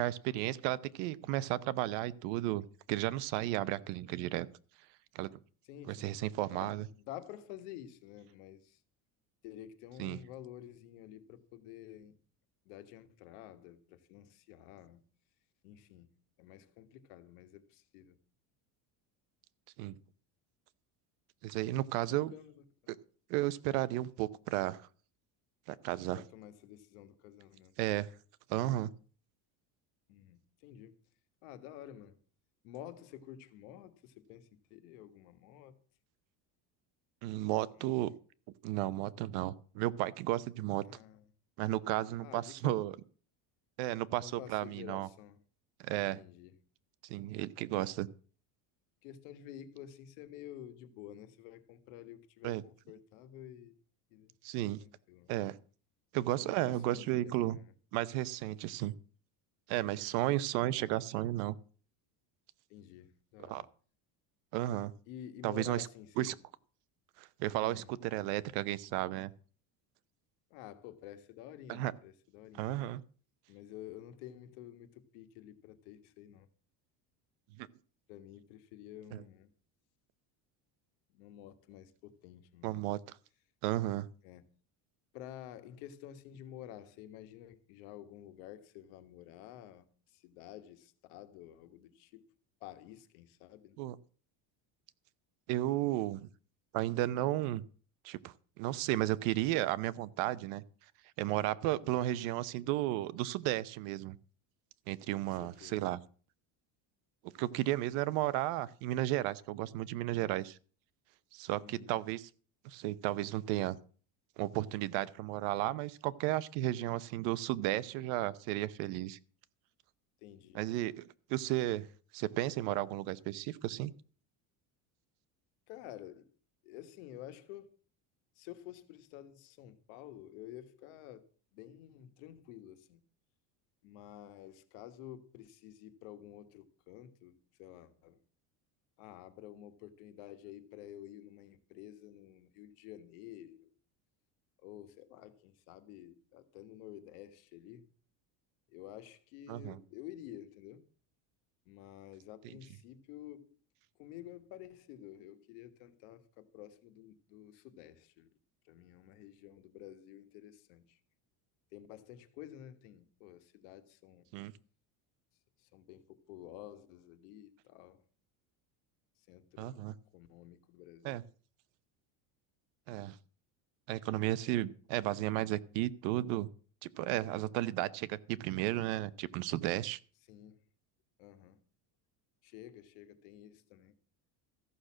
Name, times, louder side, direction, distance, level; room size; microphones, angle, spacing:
voice 1, 0.0-4.5 5.1-5.3 5.8-6.8 10.0-10.2 19.8-19.9 21.4-22.3 23.3-24.8 25.7-26.2 27.8-28.1 28.5-28.9 37.2-38.1 38.6-40.8 41.6-42.9 43.8-45.1 45.8-46.2 47.1-48.1 52.4-52.6 54.4-54.8 55.3-55.5 56.1-57.6 57.9-58.9 59.7-61.5 63.4-63.6 64.5-64.9 65.4-65.9 66.2-66.3 67.2-69.3 71.7-71.9 72.5-73.0 77.6-77.7 79.1-79.2 82.6-83.0 83.6-84.1 93.8-94.0 95.5-96.3 96.7-97.6 98.0-100.6 101.2-104.2 104.9-106.0 107.4-110.6 111.3-112.3 112.6-113.8 114.4-119.2 120.5-121.9 122.1-123.9 149.5-149.8 164.3-164.5 169.6-169.9 171.0-171.2 172.9-173.1 173.9-176.5 176.8-180.0, right 15 dB, 75° right, 0.9 m, -33 dB
voice 2, 5.7-6.1 6.5-8.8 9.4-12.1 12.7-15.0 15.6-16.1 16.4-18.2 21.6-21.8 22.1-22.6 26.1-27.7 30.1-30.9 31.4-32.2 32.6-35.7 37.7-38.2 40.8-41.2 41.9-42.9 44.2-45.4 46.1-46.5 49.0-53.8 54.1-54.3 54.8-55.3 56.4-57.7 59.9-60.2 60.8-60.9 62.7-63.7 65.1-66.4 67.6-67.9 70.5-72.7 73.5-76.5 78.1-79.5 81.1-82.8 84.2-84.4 85.1-92.2 92.6-93.8 101.8-102.1 105.4-105.8 111.6-112.0 120.2-120.6 125.7-126.3 126.6-127.8 128.4-131.3 131.5-133.0 133.8-138.2 139.0-143.7 144.6-147.9 148.7-150.8 151.7-153.5 154.0-158.3 158.7-161.0 161.7-164.2 165.6-168.0 169.3-169.8 170.1-171.2 180.3-180.6 181.2-181.6 182.4-183.9, left 12 dB, 85° left, 1.7 m, -51 dB
14.5 x 6.6 x 7.4 m
cardioid pair, 155°, 44 cm